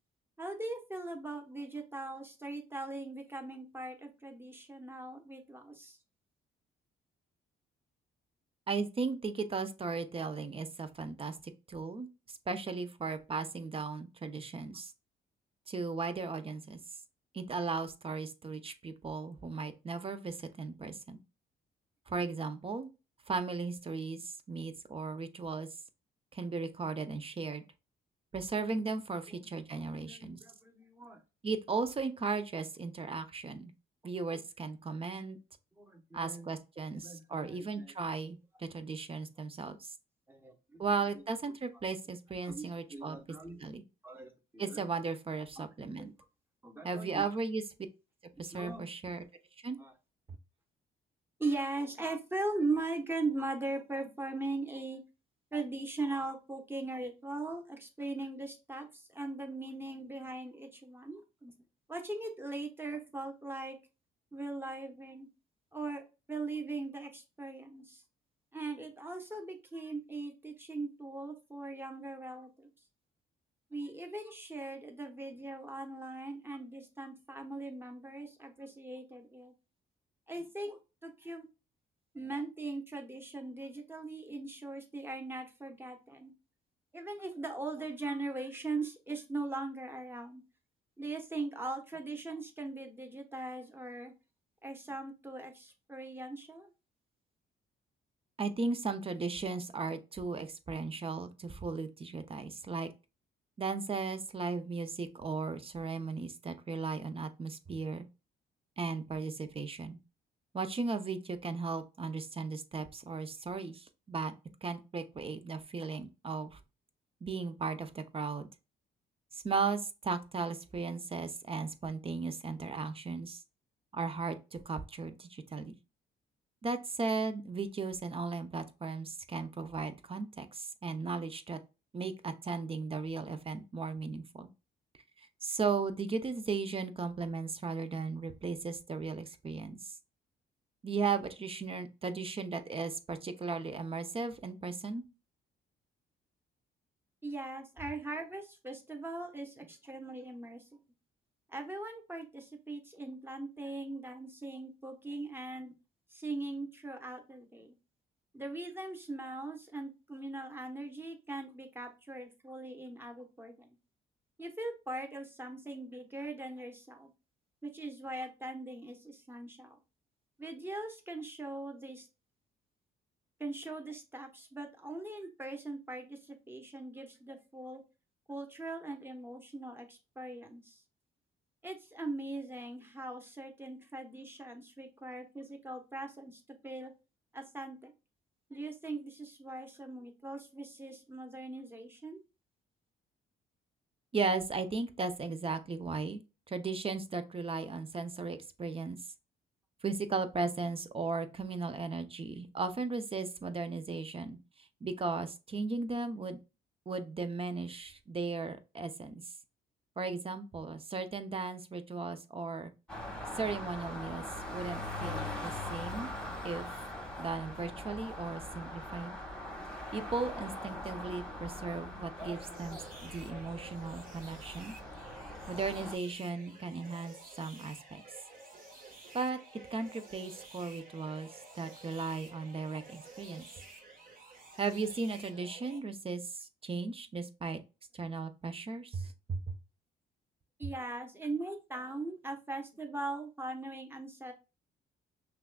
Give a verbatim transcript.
How do you feel about digital storytelling becoming part of traditional rituals? I think digital storytelling is a fantastic tool, especially for passing down traditions to wider audiences. It allows stories to reach people who might never visit in person. For example, family histories, myths, or rituals can be recorded and shared, preserving them for future generations. It also encourages interaction. Viewers can comment, ask questions, or even try the traditions themselves. While it doesn't replace experiencing a ritual physically, it's a wonderful supplement. Have you ever used videos to preserve or share a tradition? Yes, I filmed my grandmother performing a traditional cooking ritual, explaining the steps and the meaning behind each one. Watching it later felt like reliving or reliving the experience. And it also became a teaching tool for younger relatives. We even shared the video online, and distant family members appreciated it. I think documenting tradition digitally ensures they are not forgotten, even if the older generations is no longer around. Do you think all traditions can be digitized, or are some too experiential? I think some traditions are too experiential to fully digitize, like dances, live music, or ceremonies that rely on atmosphere and participation. Watching a video can help understand the steps or story, but it can't recreate the feeling of being part of the crowd. Smells, tactile experiences, and spontaneous interactions are hard to capture digitally. That said, videos and online platforms can provide context and knowledge that make attending the real event more meaningful. So, digitization complements rather than replaces the real experience. Do you have a tradition, tradition that is particularly immersive in person? Yes, our harvest festival is extremely immersive. Everyone participates in planting, dancing, cooking, and singing throughout the day. The rhythm, smells, and communal energy can't be captured fully in a recording. You feel part of something bigger than yourself, which is why attending is essential. Videos can show this can show the steps, but only in-person participation gives the full cultural and emotional experience. It's amazing how certain traditions require physical presence to feel authentic. Do you think this is why some rituals resist modernization? Yes, I think that's exactly why traditions that rely on sensory experience, physical presence, or communal energy often resist modernization because changing them would, would diminish their essence. For example, certain dance rituals or ceremonial meals wouldn't feel the same if done virtually or simplified. People instinctively preserve what gives them the emotional connection. Modernization can enhance some aspects, but it can't replace core rituals that rely on direct experience. Have you seen a tradition resist change despite external pressures? Yes, in my town, a festival honoring ancestors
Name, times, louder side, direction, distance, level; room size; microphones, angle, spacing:
voice 1, 0.4-6.0 29.3-29.5 29.7-31.2 35.8-36.5 37.0-37.9 39.6-39.7 40.3-40.8 41.1-41.2 42.4-43.6 44.0-44.9 45.6-45.7 46.0-46.1 46.6-47.2 48.4-48.8 49.8-49.9 51.4-55.0 55.5-61.5 61.9-63.8 64.3-65.3 65.7-66.0 66.3-68.0 68.5-72.7 73.7-79.5 80.3-81.5 82.1-86.3 86.9-90.4 91.0-94.1 94.6-96.7 147.2-150.8 151.5-155.7 156.1-157.7 158.3-163.7 164.4-167.1 167.6-169.8 170.4-172.1 173.4-177.8 178.3-180.8 181.6-186.9 187.3-187.9 188.5-192.2 240.6-244.3, right 2 dB, 10° right, 1.0 m, -40 dB
voice 2, 8.7-11.4 11.7-14.9 15.7-16.8 17.3-21.2 22.1-22.9 23.3-25.7 26.3-27.6 28.3-30.4 31.4-33.7 34.0-35.4 36.1-39.9 40.8-43.2 43.6-43.8 44.6-46.1 46.8-47.6 48.4-49.2 49.6-49.8 98.4-102.9 103.6-108.1 108.8-110.0 110.5-114.3 114.6-116.6 117.2-118.5 119.3-123.4 123.9-125.7 126.6-131.6 131.9-134.5 135.4-140.0 140.8-145.0 194.1-199.0 199.8-204.4 204.8-206.4 206.9-209.2 210.0-212.7 213.4-216.1 216.4-216.7 217.2-219.2 219.9-224.7 225.5-228.0 229.1-229.4 229.7-233.5 234.6-237.6 237.9-239.4, right 4 dB, 30° right, 0.5 m, -36 dB
sound 1, 212.9-225.9, left 1 dB, 5° left, 1.2 m, -42 dB
sound 2, 222.2-235.8, right 3 dB, 45° right, 1.3 m, -52 dB
5.8 x 2.4 x 2.2 m
cardioid pair, 90°, 20 cm